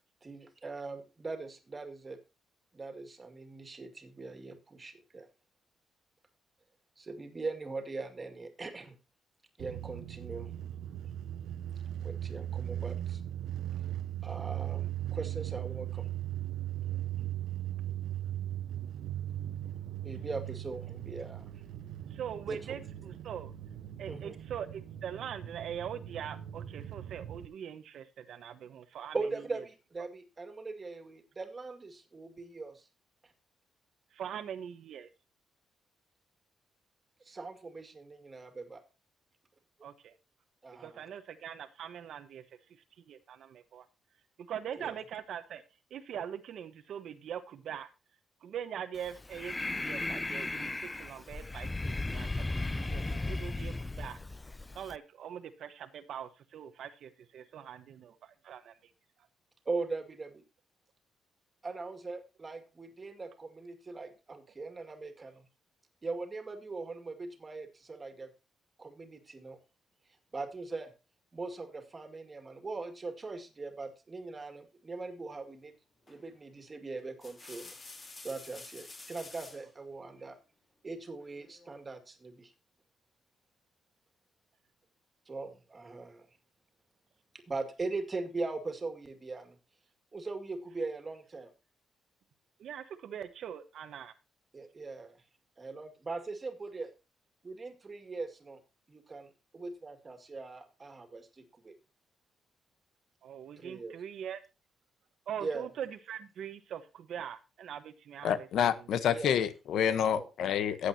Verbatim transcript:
The, um, that is that is it. That is an initiative we are here pushing. Yeah. So we be anywhere they are then you continue with your come but um, questions are welcome. Maybe a person be a so with it so it, it so it's the land okay so say oh we interested and I've been for how many oh David David I don't want to the land is will be yours for how many years? Some formation in Abeba. Okay. Uh, because I know it's a Ghana farming land there's a fifty years and I'm because then I make us say if you are looking into so be dear Kuba, Kuba nya there eighty years and there sitting on bed five years. Not like almost the pressure paper out to so five years to say so handing over oh Debbie Debbie. And I was like within the community like okay and American. Yeah, when you maybe will home a bit my say like the community, no. But you say most of the farming man, well, it's your choice there, but Nina never know how we need you bet need this be able control. So that's it. Can I say I will under H O A standards maybe. So uh but anything be our person we be an also we could be a long term. Yeah, it could be a chill Anna. Yeah, yeah. A long, but I say put within three years, you know, you can with my cassia harvest it could be. Oh, within three years. Three years? Oh, yeah. So two different breeds of Kubea and I'll be to me. Now, Mister K, we know a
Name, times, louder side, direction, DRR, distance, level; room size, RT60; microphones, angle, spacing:
voice 1, 0.2-2.2 2.7-5.3 7.0-9.0 9.6-10.5 12.0-13.2 14.2-16.1 16.7-17.1 20.0-21.5 22.5-22.8 24.1-24.4 29.1-32.9 37.2-38.8 40.6-41.1 44.7-45.0 59.7-60.4 61.6-65.4 66.0-68.3 68.8-69.6 70.3-70.9 71.3-75.7 76.1-77.8 78.2-80.4 80.8-82.5 85.3-86.3 87.5-89.6 90.1-91.5 94.5-95.2 95.6-96.9 97.4-98.6 98.9-101.7 103.6-103.9 105.4-105.7 109.1-109.4 109.9-110.3, right 3 dB, 25° right, 7 dB, 2.2 m, -40 dB
sound 1, 9.6-27.5, right 12 dB, 85° right, 0.7 m, -38 dB
voice 2, 22.1-23.5 24.0-29.2 34.1-35.1 39.8-40.1 40.8-42.4 43.0-43.9 44.5-45.6 45.9-47.9 48.4-54.2 54.7-58.7 92.6-94.1 103.2-104.4 105.3-109.2, right 9 dB, 65° right, 10 dB, 1.2 m, -42 dB
Breathing, 49.0-55.0, left 2 dB, 15° left, 0.4 m, -36 dB
sound 2, 76.1-76.4 77.0-79.7 81.2-81.8, left 3 dB, 30° left, 2.6 m, -50 dB
voice 3, 108.2-110.9, left 9 dB, 75° left, 14 dB, 1.0 m, -28 dB
14.5 x 8.3 x 2.8 m, 0.28 s
cardioid pair, 125°, 0 cm